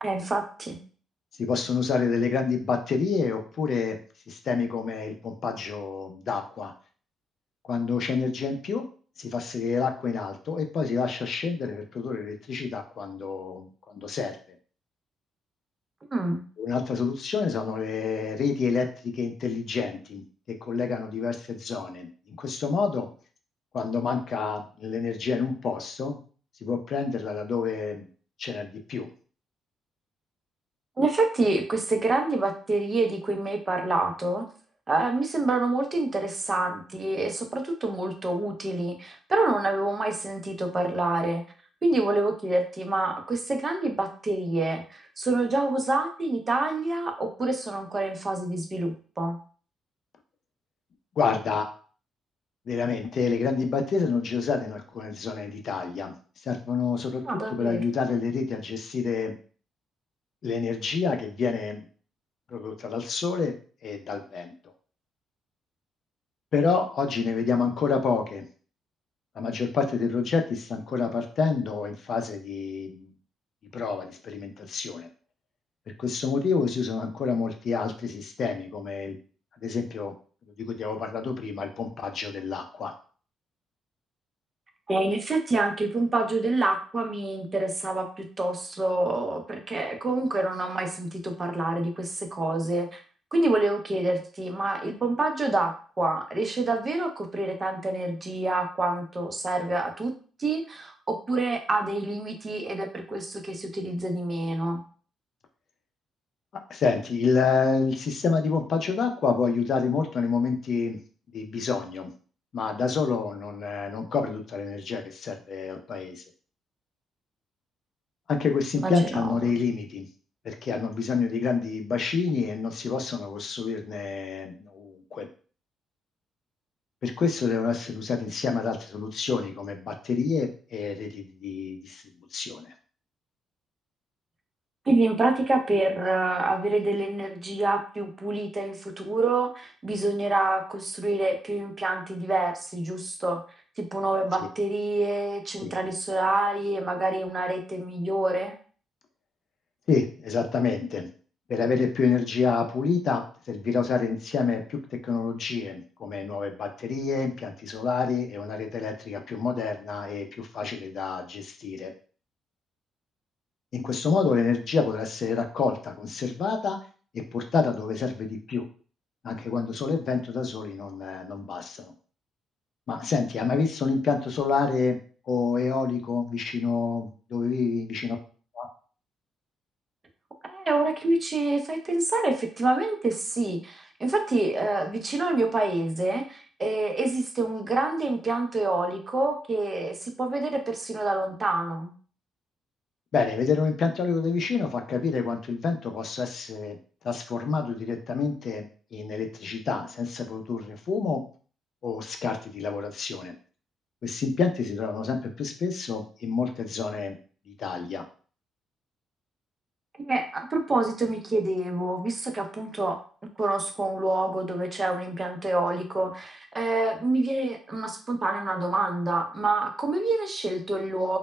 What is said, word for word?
Eh, infatti. Si possono usare delle grandi batterie oppure sistemi come il pompaggio d'acqua. Quando c'è energia in più si fa salire l'acqua in alto e poi si lascia scendere per produrre elettricità quando quando serve. Mh. Un'altra soluzione sono le reti elettriche intelligenti che collegano diverse zone. In questo modo, quando manca l'energia in un posto, si può prenderla da dove ce n'è di più. In effetti queste grandi batterie di cui mi hai parlato, ehm, mi sembrano molto interessanti e soprattutto molto utili, però non ne avevo mai sentito parlare. Quindi volevo chiederti, ma queste grandi batterie sono già usate in Italia oppure sono ancora in fase di sviluppo? Guarda, veramente le grandi batterie sono già usate in alcune zone d'Italia. Servono Ah, soprattutto per davvero? aiutare le reti a gestire l'energia che viene prodotta dal sole e dal vento. Però oggi ne vediamo ancora poche. La maggior parte dei progetti sta ancora partendo o è in fase di di prova, di sperimentazione. Per questo motivo si usano ancora molti altri sistemi come il ad esempio, quello di cui ti avevo parlato prima, il pompaggio dell'acqua. Eh, in effetti anche il pompaggio dell'acqua mi interessava piuttosto perché comunque non ho mai sentito parlare di queste cose. Quindi volevo chiederti, ma il pompaggio d'acqua riesce davvero a coprire tanta energia quanto serve a tutti, oppure ha dei limiti ed è per questo che si utilizza di meno? Ma senti, il il sistema di pompaggio d'acqua può aiutare molto nei momenti di bisogno, ma da solo non eh, non copre tutta l'energia che serve al paese. Anche questi impianti hanno Immaginavo. dei limiti, perché hanno bisogno di grandi bacini e non si possono costruirne ovunque. Per questo devono essere usati insieme ad altre soluzioni come batterie e reti di distribuzione. Quindi in pratica per eh, avere dell'energia più pulita in futuro bisognerà costruire più impianti diversi, giusto? Tipo nuove Sì, batterie, sì, centrali solari e magari una rete migliore? sì, esattamente. Per avere più energia pulita servirà usare insieme più tecnologie come nuove batterie, impianti solari e una rete elettrica più moderna e più facile da gestire. In questo modo l'energia potrà essere raccolta, conservata e portata dove serve di più, anche quando sole e vento da soli non, eh, non bastano. Ma senti, hai mai visto un impianto solare o eolico vicino dove vivi, vicino a qua? Eh, ora che mi ci fai pensare effettivamente sì. Infatti, ehm, vicino al mio paese, ehm, esiste un grande impianto eolico che si può vedere persino da lontano. Bene, vedere un impianto eolico da vicino fa capire quanto il vento possa essere trasformato direttamente in elettricità senza produrre fumo o scarti di lavorazione. Questi impianti si trovano sempre più spesso in molte zone d'Italia. Eh, a proposito mi chiedevo, visto che appunto conosco un luogo dove c'è un impianto eolico, ehm, mi viene una spontanea una domanda: ma come viene scelto il luogo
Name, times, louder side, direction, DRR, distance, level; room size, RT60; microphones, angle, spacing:
voice 1, 0.0-0.8 16.1-16.4 31.0-34.4 34.9-41.4 41.8-49.4 57.3-57.8 84.9-93.0 93.3-100.1 100.4-104.8 118.8-119.5 134.9-143.4 143.8-148.5 180.5-191.9 210.0-213.0 213.4-221.2, right 2 dB, 30° right, 4 dB, 0.5 m, -27 dB
voice 2, 1.4-4.0 4.3-6.7 7.7-8.8 9.2-14.4 16.6-23.1 23.7-26.2 26.6-28.1 28.4-29.1 51.2-51.7 52.7-56.1 56.4-57.2 57.5-59.3 60.4-61.8 62.5-63.5 63.8-64.5 66.5-68.5 69.4-73.1 73.7-75.1 76.0-79.2 79.6-80.1 80.6-82.9 106.7-111.0 111.3-112.1 112.5-116.2 118.3-120.1 120.4-125.3 127.0-132.0 132.3-132.7 145.6-145.7 149.9-151.1 151.5-161.9 163.7-166.8 167.1-168.7 169.2-171.9 172.9-175.0 175.3-178.2 178.5-178.7 193.1-196.8 197.0-201.2 201.8-203.3 204.0-207.2 207.5-208.0, left 5 dB, 60° left, 5 dB, 0.4 m, -28 dB
2.1 x 2.0 x 3.1 m, 0.40 s
cardioid pair, 90°, 0 cm